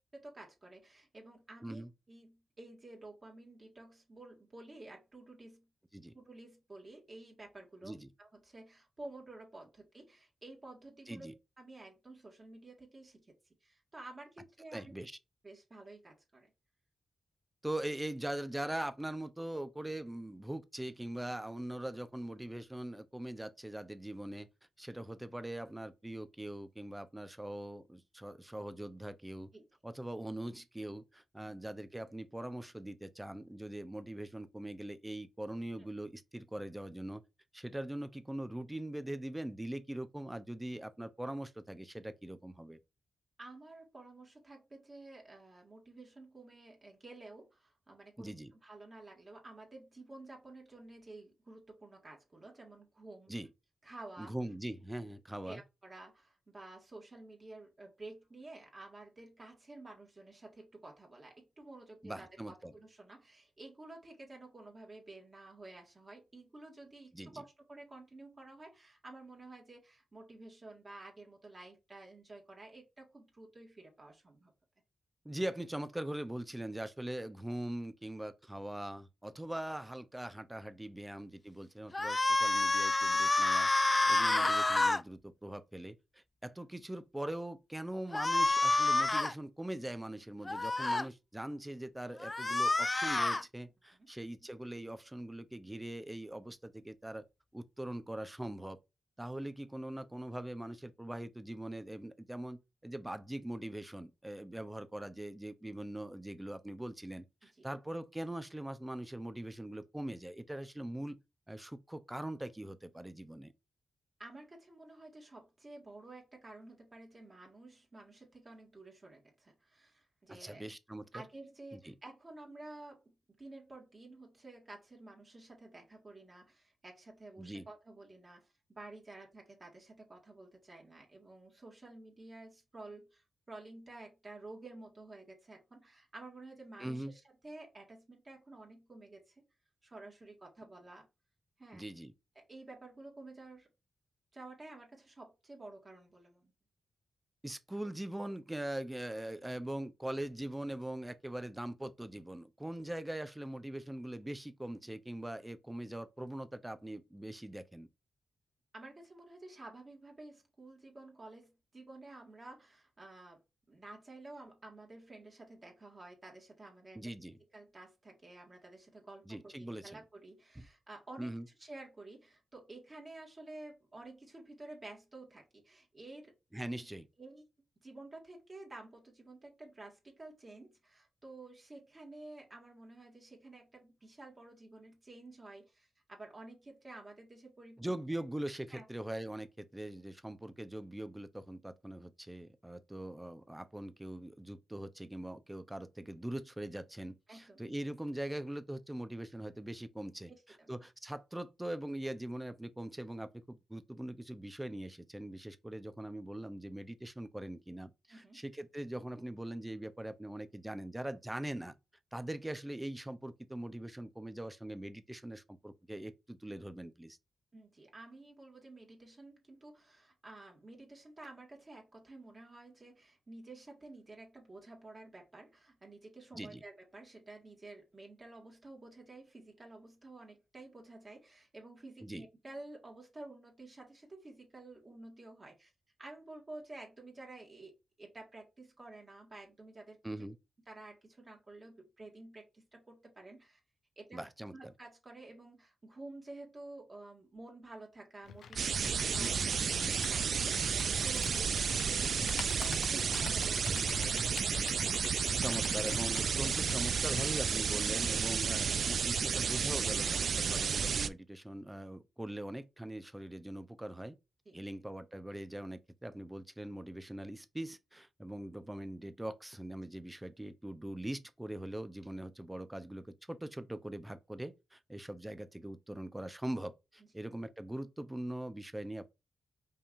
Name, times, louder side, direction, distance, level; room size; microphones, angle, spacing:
voice 1, 0.1-1.8 2.1-5.7 6.1-11.3 11.6-13.3 13.6-14.9 15.4-16.5 24.9-25.1 29.5-29.6 35.8-35.9 43.4-53.3 53.8-54.3 55.4-74.5 93.9-94.1 107.5-107.7 114.2-120.6 121.1-139.4 139.8-141.1 141.6-141.9 142.4-143.7 144.3-146.5 158.7-163.4 163.7-167.0 167.5-171.3 171.6-176.3 177.2-177.4 177.8-188.3 188.7-188.8 197.3-197.7 200.6-200.7 208.1-208.4 217.5-235.7 236.0-240.0 240.7-243.6 244.0-244.2 244.5-249.4 249.8-254.4 264.5-264.7 277.0-277.1, right 2 dB, 35° right, 2.1 m, -52 dB
voice 2, 14.7-15.2 17.6-24.5 24.8-29.5 29.8-37.2 37.5-42.8 48.2-48.5 53.3-53.5 54.2-55.6 62.0-62.7 67.1-67.4 75.2-83.7 84.1-97.2 97.5-98.8 99.2-111.2 111.5-113.5 120.3-121.1 121.7-121.9 127.4-127.7 136.8-137.1 141.7-142.1 147.4-157.9 166.9-167.4 169.3-170.0 170.6-170.7 171.2-171.5 176.5-177.1 187.8-211.7 212.1-217.2 226.3-226.6 232.0-232.2 240.0-240.4 244.1-244.7 249.2-249.5 255.4-264.2 264.5-279.1, right 1 dB, 15° right, 0.6 m, -42 dB
sound 1, 81.9-85.0 88.1-89.3 90.5-91.0 92.2-93.4, left 2 dB, 25° left, 0.4 m, -28 dB
Computer keyboard, 248.3-257.3, left 7 dB, 90° left, 0.5 m, -45 dB
sound 2, 248.6-261.1, right 6 dB, 70° right, 0.3 m, -32 dB
5.4 x 3.5 x 2.6 m
cardioid pair, 65°, 0 cm